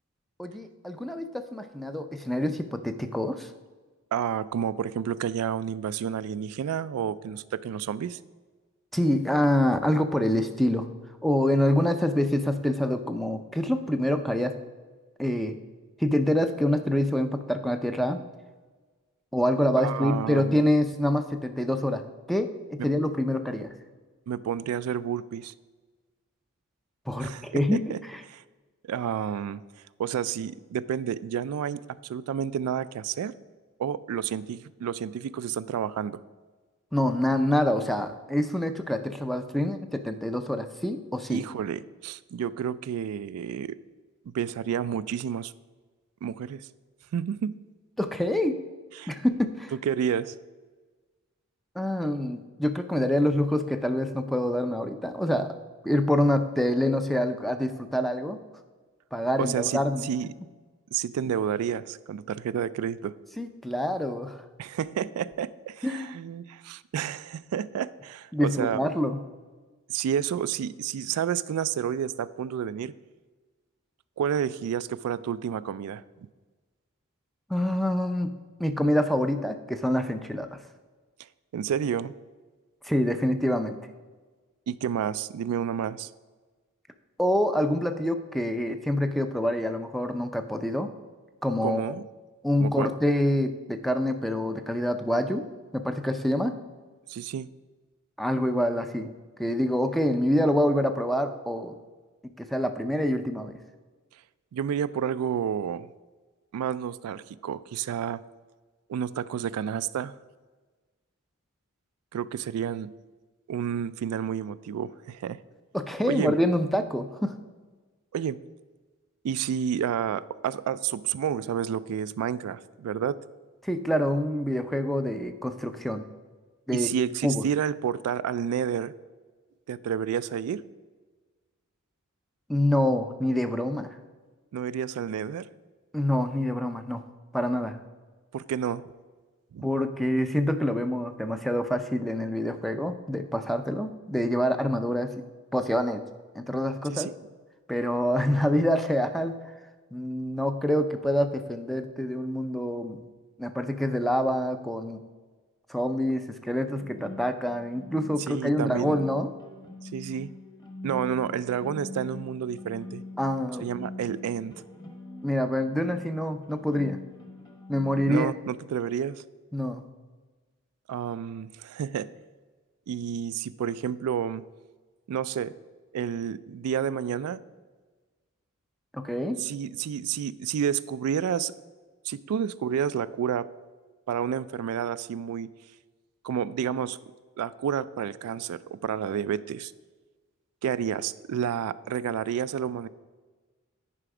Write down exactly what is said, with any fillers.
Oye, ¿alguna vez te has imaginado escenarios hipotéticos? Ah, como por ejemplo que haya una invasión alienígena o que nos ataquen los zombies. Sí, ah, algo por el estilo. O en alguna de esas veces has pensado como, ¿qué es lo primero que harías eh, si te enteras que un asteroide se va a impactar con la Tierra o algo la va a destruir, pero Ah, tienes nada más setenta y dos horas? ¿Qué me, sería lo primero que harías? me pondría a hacer burpees. ¿Por qué? Am, o sea, sí, depende. Ya no hay absolutamente nada que hacer o los cienti- los científicos están trabajando. No, na- nada, o sea, es un hecho que la Tierra se va a destruir en setenta y dos horas, ¿sí o sí? Híjole, yo creo que besaría a muchísimas mujeres. Ok. ¿Tú qué harías? Ah, yo creo que me daría los lujos que tal vez no puedo darme ahorita. O sea, ir por una tele, no sé, algo- a disfrutar algo, pagar, O sea, sí, endeudarme. sí, sí te endeudarías con tu tarjeta de crédito. Sí, claro. O sea, Disfrutarlo. si eso, si, si sabes que un asteroide está a punto de venir, ¿cuál elegirías que fuera tu última comida? Ah, mi comida favorita, que son las enchiladas. ¿En serio? Sí, definitivamente. ¿Y qué más? Dime una más. O algún platillo que siempre he querido probar y a lo mejor nunca he podido, como ¿Cómo? un ¿Cómo cuál? corte de carne, pero de calidad Wagyu, me parece que así se llama. Sí, sí. Algo igual así, que digo, ok, en mi vida lo voy a volver a probar o y que sea la primera y última vez. Yo me iría por algo más nostálgico, quizá unos tacos de canasta. Creo que serían un final muy emotivo. Ok, mordiendo Oye, un taco. oye, y si, ah, has- has- sup- supongo que sabes lo que es Minecraft, ¿verdad? Sí, claro, un videojuego de construcción, Y si de cubos. existiera el portal al Nether, ¿te atreverías a ir? No, ni de broma. ¿No irías al Nether? No, ni de broma, no, para nada. ¿Por qué no? Porque siento que lo vemos demasiado fácil en el videojuego de pasártelo, de llevar armaduras y pociones, entre otras Sí, cosas. sí. Pero en la vida real no creo que puedas defenderte de un mundo, me parece que es de lava, con zombies, esqueletos que te atacan. Incluso creo que hay Sí, un dragón, también. ¿no? Sí, sí. No, no, no. El dragón está en un mundo diferente. Se Ah, llama el End. mira, pero de una así no, no podría. Me moriría. No, no te atreverías. No. Am, y si, por ejemplo, no sé, el día de mañana, ¿Ok? si, si, si, si descubrieras, si tú descubrieras la cura para una enfermedad así muy, como digamos, la cura para el cáncer o para la diabetes, ¿qué harías? ¿La regalarías a la humanidad?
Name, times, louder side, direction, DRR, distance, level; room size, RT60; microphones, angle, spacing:
voice 1, 0.4-3.5 8.9-10.9 11.2-14.6 15.2-15.6 16.0-18.2 19.3-23.7 27.1-28.2 36.9-41.4 48.0-48.6 49.1-49.7 51.8-55.5 55.8-58.4 59.1-60.1 63.4-64.4 65.8-66.1 68.3-69.2 77.5-78.3 78.6-80.6 82.8-83.8 87.2-90.9 91.4-91.9 92.4-95.4 95.7-96.5 98.2-99.1 99.4-101.7 102.4-103.5 115.7-117.3 123.6-126.0 126.7-126.9 127.2-127.4 132.5-134.0 135.9-137.0 137.3-137.8 139.6-145.2 145.5-146.0 146.4-147.1 147.7-149.4 149.9-153.1 153.4-155.0 155.7-159.3 163.2-163.7 165.2-167.0 167.7-168.3 169.5-169.8 178.9-179.4, left 1 dB, ahead, 7 dB, 0.4 m, -26 dB
voice 2, 4.1-8.2 19.8-20.6 22.8-22.9 24.3-25.5 27.2-27.6 27.9-28.0 28.3-28.4 28.8-29.6 30.0-31.8 32.1-33.3 33.8-36.2 41.3-43.8 44.3-45.5 46.2-46.7 47.1-47.6 48.9-49.1 49.8-50.4 59.4-60.3 60.9-63.1 64.6-68.8 69.9-72.9 74.2-76.0 81.5-82.1 84.7-86.1 91.6-92.0 92.6-92.9 97.1-97.5 104.5-105.9 106.5-108.2 108.9-110.2 112.1-112.9 113.5-115.4 116.0-116.3 118.1-118.4 119.2-123.2 126.7-128.9 129.7-130.6 134.5-135.5 138.3-138.8 139.5-139.7 146.9-147.1 158.3-159.0 159.8-160.3 160.8-163.0 163.6-164.5 168.1-169.2 170.9-172.1 172.9-174.5 175.1-175.5 175.9-177.4 179.4-181.5 182.1-183.5 184.1-185.5 186.2-187.0 187.4-189.7 190.6-192.9, right 8 dB, 85° right, 17 dB, 0.3 m, -30 dB
sound 1, 156.8-168.2, left 2 dB, 15° left, 1.1 m, -43 dB
9.9 x 5.1 x 4.8 m, 1.3 s
head